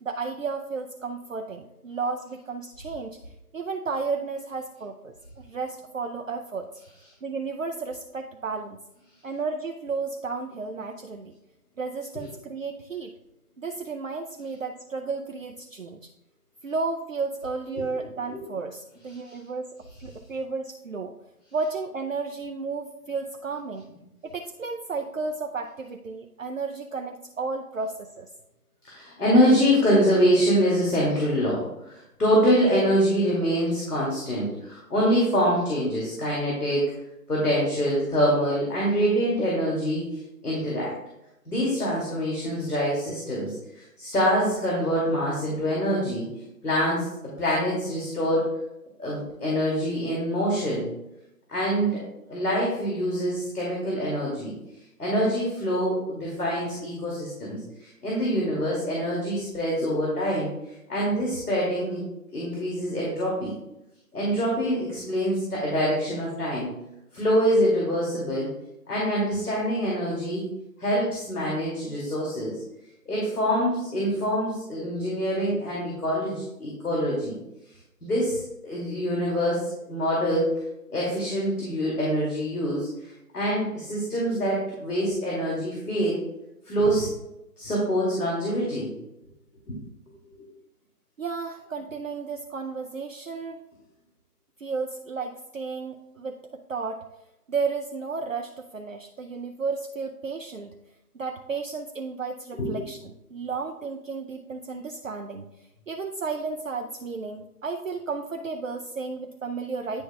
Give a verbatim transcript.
The idea feels comforting. Loss becomes change. Even tiredness has purpose. Rest follow efforts. The universe respect balance. Energy flows downhill naturally. Resistance create heat. This reminds me that struggle creates change. Flow feels earlier than force. The universe f- favors flow. Watching energy move feels calming. It explains cycles of activity. Energy connects all processes. Energy conservation is a central law. Total energy remains constant. Only form changes kinetic, potential, thermal, and radiant energy interact. These transformations drive systems. Stars convert mass into energy, plants, planets restore uh, energy in motion, and life uses chemical energy. Energy flow defines ecosystems. In the universe, energy spreads over time, and this spreading in- increases entropy. Entropy explains the direction of time. Flow is irreversible, and understanding energy helps manage resources. It forms informs engineering and ecology. ecology. This uh, universe model efficient u- energy use, and systems that waste energy fail. Flow s- supports longevity. Yeah, continuing this conversation feels like staying with a thought. There is no rush to finish. The universe feels patient. That patience invites reflection. Long thinking deepens understanding. Even silence adds meaning. I feel comfortable saying with familiar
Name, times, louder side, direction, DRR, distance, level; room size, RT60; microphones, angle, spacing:
voice 1, 0.0-6.7 7.2-8.8 9.2-11.3 11.8-13.1 13.6-16.0 16.6-19.8 20.0-21.1 21.5-23.8 24.2-28.3 91.2-93.6 94.6-97.0 97.5-100.7 101.1-105.4 105.9-110.0, right 4 dB, 55° right, 3 dB, 0.5 m, -33 dB
voice 2, 28.9-36.9 37.3-40.9 41.5-46.3 46.6-47.1 47.4-48.5 49.0-50.9 51.5-52.0 52.3-54.5 55.0-60.5 60.9-62.0 62.3-63.5 64.1-66.7 67.1-68.5 68.9-70.4 70.8-72.6 73.1-77.4 78.0-80.5 80.9-86.2 86.6-87.1 87.6-88.9 90.4-90.5 102.6-102.7, equal, 65° left, -5 dB, 2.5 m, -25 dB
10.0 x 5.3 x 2.2 m, 0.89 s
figure-of-eight pair, 160°, 48 cm